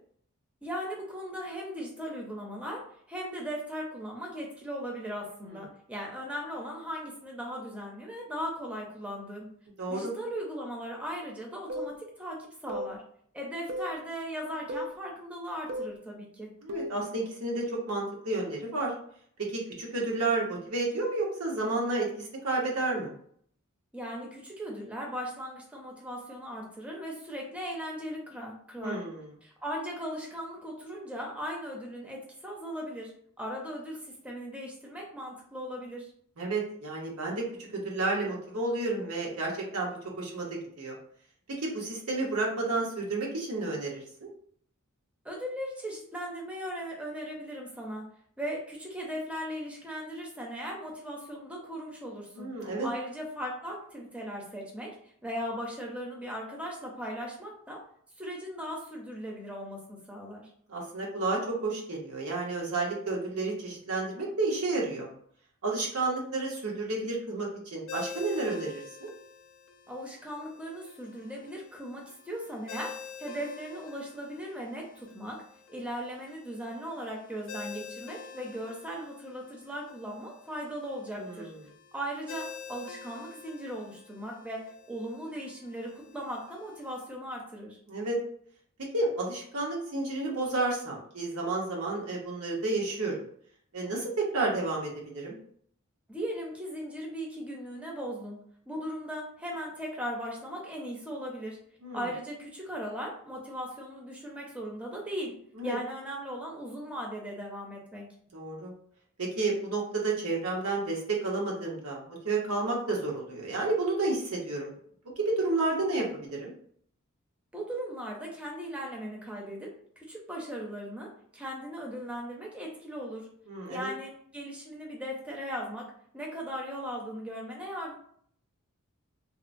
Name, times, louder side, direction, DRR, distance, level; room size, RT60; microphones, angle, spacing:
voice 1, 0.6-9.5 9.9-13.0 13.3-16.5 23.9-29.0 29.4-33.1 33.4-36.1 45.2-48.0 48.4-52.5 52.8-57.8 58.2-60.5 69.9-75.4 75.7-81.5 81.9-87.8 96.1-98.4 98.7-101.6 101.9-105.4 105.6-108.1 117.5-123.3 123.7-127.9, equal, 5° right, -1 dB, 0.5 m, -38 dB
voice 2, 9.8-10.1 16.6-18.9 19.5-23.1 28.8-29.3 36.4-37.4 37.7-41.0 41.6-44.3 52.4-52.9 60.7-65.1 65.6-69.1 81.2-81.5 87.9-88.2 88.9-93.2 93.7-95.4 101.8-102.0 105.6-105.8 108.3-108.7 109.2-114.8 115.2-116.5 123.5-123.9, right 2 dB, 85° right, -2 dB, 0.8 m, -31 dB
sound 1, 11.7-11.9 12.7-12.9 13.7-13.9 14.7-14.9 15.7-15.9 16.7-17.0, equal, 65° right, 0.4 m, -34 dB
Ringtone, 67.9-87.0, left 5 dB, 65° left, 0.3 m, -48 dB
2.9 x 2.0 x 2.5 m, 0.63 s
head